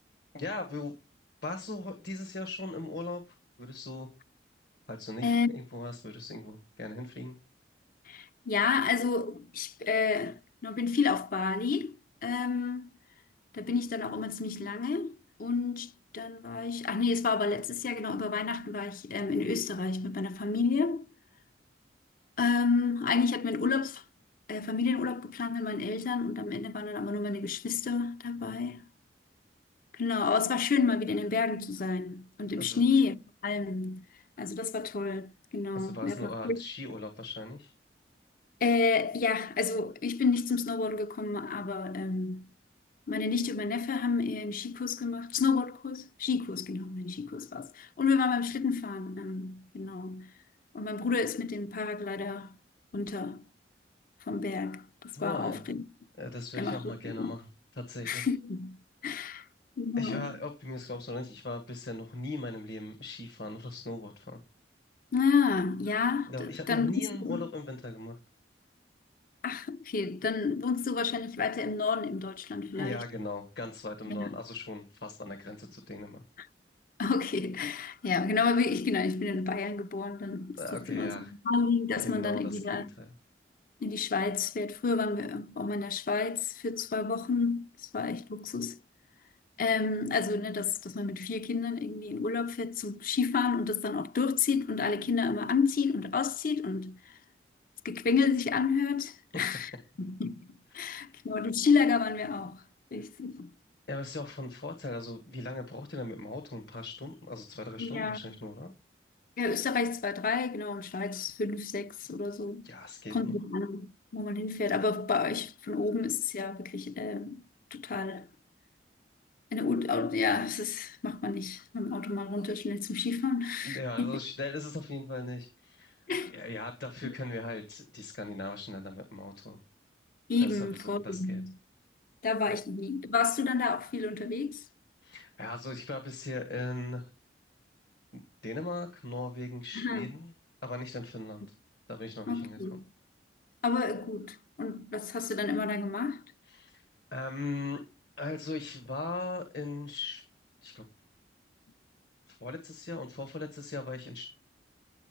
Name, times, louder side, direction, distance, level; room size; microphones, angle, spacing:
voice 1, 0.3-0.9 1.4-4.1 4.9-7.4 32.6-32.8 35.7-37.7 55.1-55.7 56.2-57.5 57.7-58.3 59.1-59.4 60.0-64.4 66.3-68.2 72.7-76.2 80.6-81.3 82.0-83.1 100.8-101.1 103.9-108.7 112.6-113.3 123.6-126.0 126.3-129.6 130.4-131.4 135.0-137.1 138.1-140.3 140.6-141.4 141.9-142.8 146.4-146.8 147.1-147.8 148.2-150.3 150.6-150.8 152.3-154.3, left 2 dB, 65° left, 1.6 m, -39 dB
voice 2, 5.2-5.6 8.1-12.0 12.2-12.9 13.5-21.1 22.4-24.0 24.5-28.8 29.9-34.0 34.4-36.6 38.6-42.5 43.1-50.3 50.7-52.6 52.9-53.4 54.3-55.8 56.6-57.4 58.0-59.4 59.8-60.4 65.1-66.9 67.2-67.4 69.4-73.0 74.1-74.4 77.0-82.9 83.8-88.8 89.6-97.0 97.8-99.7 100.0-100.5 100.7-102.6 102.9-103.5 107.8-108.2 109.4-112.7 113.1-117.4 117.7-118.3 119.5-124.2 126.1-126.4 127.0-127.1 130.3-131.6 132.2-134.6 139.7-140.1 142.3-142.9 143.6-146.2, left 5 dB, 50° left, 0.6 m, -30 dB
9.6 x 7.7 x 4.4 m
head